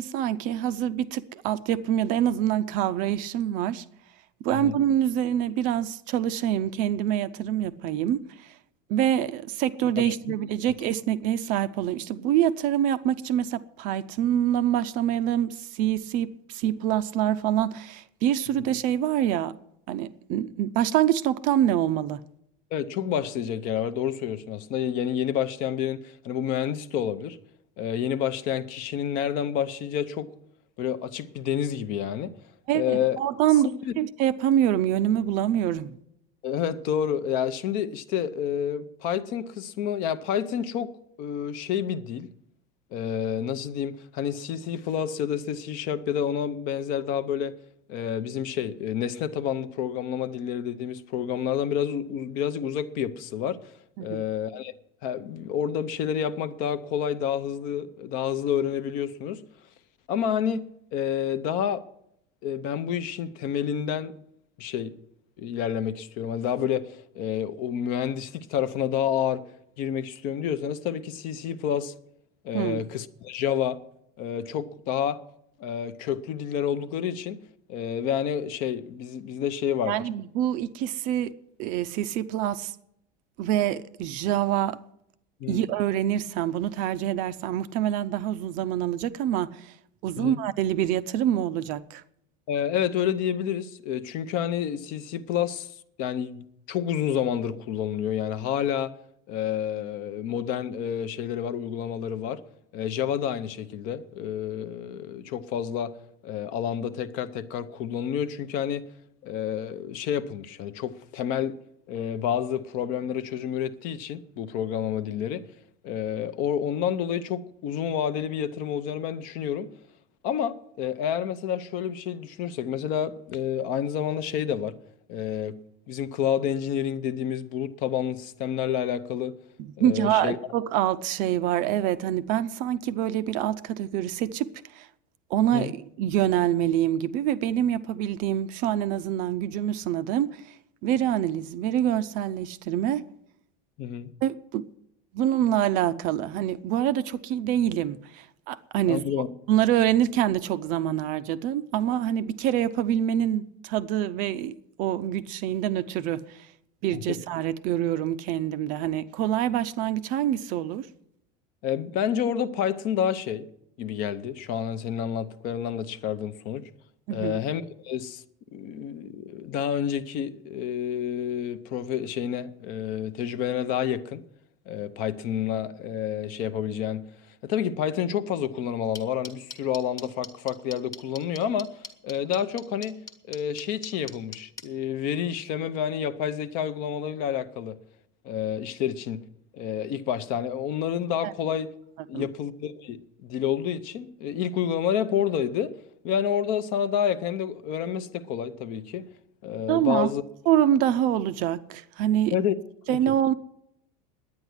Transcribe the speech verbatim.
sanki hazır bir tık altyapım ya da en azından kavrayışım var. Ben Evet. bunun üzerine biraz çalışayım, kendime yatırım yapayım ve sektör Tabii. değiştirebilecek esnekliğe sahip olayım. İşte bu yatırımı yapmak için mesela Python'la mı başlamayalım, C, C, C plus'lar falan bir sürü de şey var ya hani başlangıç noktam ne olmalı? Evet, çok başlayacak yer var. Doğru söylüyorsun aslında. Yeni yeni başlayan birinin, hani bu mühendis de olabilir. Ee, yeni başlayan kişinin nereden başlayacağı çok böyle açık bir deniz gibi yani. Evet, Ee, oradan dolayı bir şey yapamıyorum, yönümü bulamıyorum. Evet, doğru. Ya şimdi işte e, Python kısmı, yani Python çok e, şey bir dil. E, nasıl diyeyim? Hani C, C Plus ya da işte C Sharp ya da ona benzer daha böyle e, bizim şey e, nesne tabanlı programlama dilleri dediğimiz programlardan biraz u- birazcık uzak bir yapısı var. Hı E, hı. hani ha- orada bir şeyleri yapmak daha kolay, daha hızlı, daha hızlı öğrenebiliyorsunuz. Ama hani e, daha e, ben bu işin temelinden bir şey ilerlemek istiyorum. Hani daha böyle e, o mühendislik tarafına daha ağır girmek istiyorum diyorsanız tabii ki C, C Plus Hı. e, kısmı, Java e, çok daha e, köklü diller oldukları için e, ve hani şey biz, bizde şey vardır. Yani bu ikisi e, C C Plus ve Java'yı Hı öğrenirsem, bunu tercih edersem muhtemelen daha uzun zaman alacak ama uzun hı. vadeli bir yatırım mı olacak? Ee, Evet, öyle diyebiliriz. Ee, Çünkü hani C C Plus yani çok uzun zamandır kullanılıyor. Yani hala e, modern e, şeyleri var, uygulamaları var. E, Java da aynı şekilde e, çok fazla e, alanda tekrar tekrar kullanılıyor. Çünkü hani e, şey yapılmış, yani çok temel e, bazı problemlere çözüm ürettiği için bu programlama dilleri. E, o- ondan dolayı çok uzun vadeli bir yatırım olacağını ben düşünüyorum. Ama e, eğer mesela şöyle bir şey düşünürsek, mesela e, aynı zamanda şey de var. E, bizim cloud engineering dediğimiz bulut tabanlı sistemlerle alakalı e, şey. Ya çok alt şey var. Evet, hani ben sanki böyle bir alt kategori seçip ona Hı, yönelmeliyim gibi ve benim yapabildiğim şu an en azından gücümü sınadığım veri analizi, veri görselleştirme hı, hı. ve bu- bununla alakalı. Hani bu arada çok iyi değilim. A- Hani Anladım. bunları öğrenirken de çok zaman harcadım ama hani bir kere yapabilmenin tadı ve o güç şeyinden ötürü bir cesaret görüyorum kendimde. Hani kolay başlangıç hangisi olur? E, bence orada Python daha şey gibi geldi. Şu an senin anlattıklarından da çıkardığım sonuç. Hı E, hı. hem e, s- e, daha önceki e, profe şeyine e, tecrübelerine daha yakın. E, Python'la e, şey yapabileceğin. E, tabii ki Python'ın çok fazla kullanım alanı var. Hani bir sürü alanda farklı farklı yerde kullanılıyor ama e, daha çok hani e, şey için yapılmış. E, veri işleme ve hani yapay zeka uygulamalarıyla alakalı e, işler için ee, ilk başta hani onların daha Evet, kolay anladım. yapıldığı bir dil olduğu için e, ilk uygulamalar hep oradaydı. Ve hani orada sana daha yakın, hem de öğrenmesi de kolay tabii ki. Ee, Tamam, bazı sorum daha olacak. Hani evet, evet, işte tabii ne ki. ol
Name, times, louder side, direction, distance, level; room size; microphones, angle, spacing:
voice 1, 0.0-3.8 4.4-8.3 8.9-19.5 19.9-22.2 32.7-36.0 54.0-54.2 72.5-72.9 79.9-81.3 81.6-82.7 83.4-84.8 85.5-89.7 90.0-92.0 129.6-134.9 135.3-140.5 140.8-143.1 144.2-144.6 145.1-149.0 149.5-156.4 156.8-160.9 167.1-167.4 191.2-191.3 192.1-192.3 199.7-200.1 200.5-202.3 202.9-203.3, right 11 dB, 40° right, 0.5 m, -25 dB
voice 2, 22.7-27.4 27.8-30.3 30.8-32.3 32.7-33.2 33.8-33.9 36.4-40.9 41.2-42.3 42.9-47.6 47.9-53.6 54.0-54.7 55.0-59.4 60.1-60.6 60.9-61.8 62.4-64.2 64.6-64.9 65.4-69.4 69.8-71.9 72.4-73.8 74.2-75.2 75.6-77.4 77.7-80.0 85.4-85.7 90.2-90.4 92.5-95.7 96.0-98.9 99.3-102.4 102.7-105.9 106.2-108.8 109.2-111.6 111.9-115.4 115.8-119.7 120.2-124.8 125.1-125.6 125.9-129.3 129.8-130.4 135.5-135.7 143.8-144.1 148.9-149.3 156.9-157.2 161.6-163.5 163.8-166.6 167.1-168.2 168.5-174.2 174.7-177.0 177.4-183.0 183.2-187.8 188.2-189.2 189.5-191.7 192.1-195.7 196.0-199.1 199.4-200.2 202.3-202.6 202.9-203.0, left 9 dB, 40° left, 0.7 m, -29 dB
sound 1, 178.9-184.6, left 4 dB, 15° left, 1.2 m, -39 dB
10.5 x 9.2 x 9.6 m
cardioid pair, 175°, 21 cm